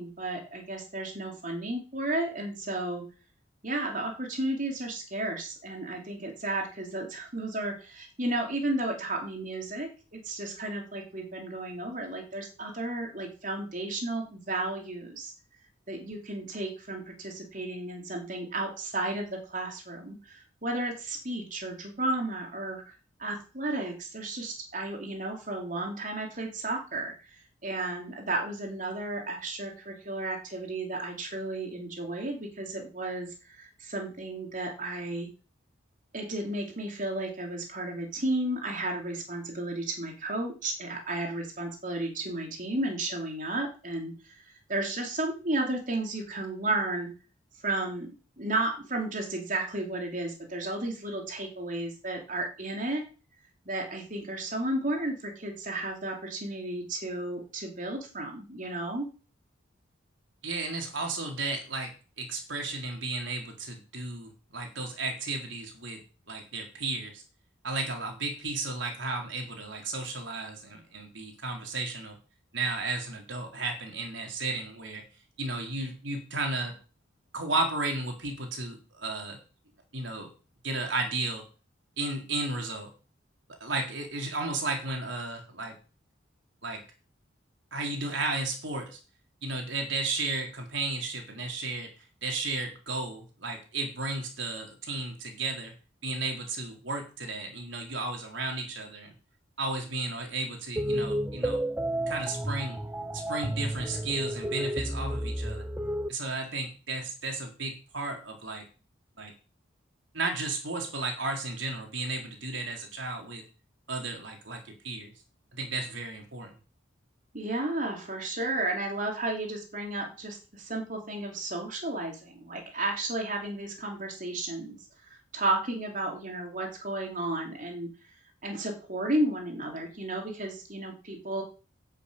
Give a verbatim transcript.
but I guess there's no funding for it. And so, yeah, the opportunities are scarce. And I think it's sad because those, those are, you know, even though it taught me music, it's just kind of like we've been going over. Like there's other like foundational values that you can take from participating in something outside of the classroom, whether it's speech or drama or athletics. There's just, I, you know, for a long time I played soccer, and that was another extracurricular activity that I truly enjoyed because it was something that I, it did make me feel like I was part of a team. I had a responsibility to my coach. I had a responsibility to my team and showing up. And there's just so many other things you can learn from, not from just exactly what it is, but there's all these little takeaways that are in it that I think are so important for kids to have the opportunity to to build from, you know? Yeah, and it's also that like expression and being able to do like those activities with like their peers. I like a, a big piece of like how I'm able to like socialize and, and be conversational now as an adult happen in that setting where, you know, you you kind of cooperating with people to uh you know get an ideal in in result. Like it, it's almost like when uh like like how you do how in sports, you know, that, that shared companionship and that shared that shared goal, like it brings the team together, being able to work to that. You know, you're always around each other and always being able to, you know, you know, kind of spring spring different skills and benefits off of each other. So I think that's that's a big part of like like not just sports but like arts in general, being able to do that as a child with other like like your peers. I think that's very important. Yeah, for sure. And I love how you just bring up just the simple thing of socializing, like actually having these conversations, talking about, you know, what's going on and and supporting one another, you know, because, you know, people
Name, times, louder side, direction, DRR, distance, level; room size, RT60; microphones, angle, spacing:
voice 1, 0.0-3.1 3.6-15.3 15.9-22.8 23.2-27.1 27.6-35.3 36.1-44.1 44.7-47.1 47.6-53.0 53.7-59.1 117.3-124.8 125.3-127.9 128.4-131.4, right 2 dB, 45° right, 2 dB, 4.4 m, -33 dB
voice 2, 60.4-67.2 67.6-72.2 72.5-75.0 75.4-76.7 77.3-79.4 79.9-80.3 80.6-81.4 82.0-82.9 83.6-85.8 86.6-86.8 87.7-89.0 89.4-95.7 96.0-99.1 99.6-101.6 102.1-102.8 103.1-105.7 106.1-108.7 109.2-109.3 110.1-113.4 113.9-115.1 115.5-116.6, right 3 dB, 75° right, 2 dB, 4.2 m, -34 dB
sound 1, 100.8-106.1, right 1 dB, 10° right, 0.9 m, -31 dB
11.5 x 8.0 x 8.7 m, 0.36 s
head